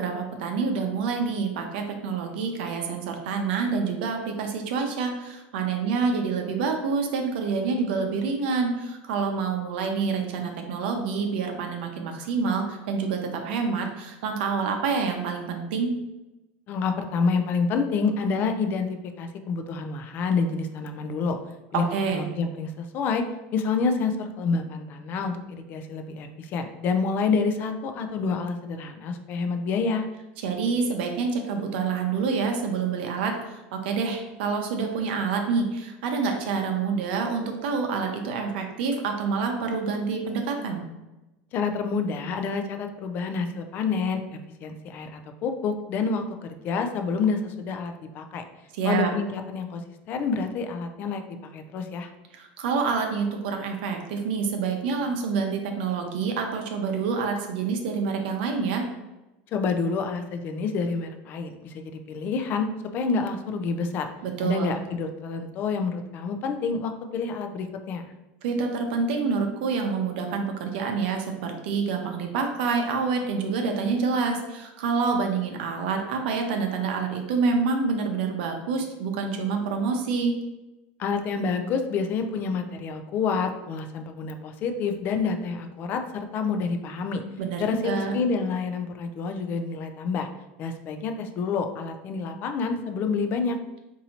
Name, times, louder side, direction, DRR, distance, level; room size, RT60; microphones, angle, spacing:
voice 1, 0.0-15.9 21.9-22.3 30.4-40.8 48.7-49.1 52.3-58.9 64.2-64.8 68.4-80.3 87.4-88.2, right 5 dB, 80° right, 3 dB, 0.6 m, -27 dB
voice 2, 16.7-21.4 21.7-21.8 22.1-23.2 23.5-30.0 41.5-48.4 48.8-49.8 50.1-51.2 51.5-52.1 59.5-62.7 62.9-64.1 64.4-68.1 81.0-87.2 87.6-90.3 90.6-93.6, left 5 dB, 35° left, 7 dB, 0.4 m, -28 dB
4.1 x 2.7 x 2.9 m, 1.0 s
supercardioid pair, 155°, 5 cm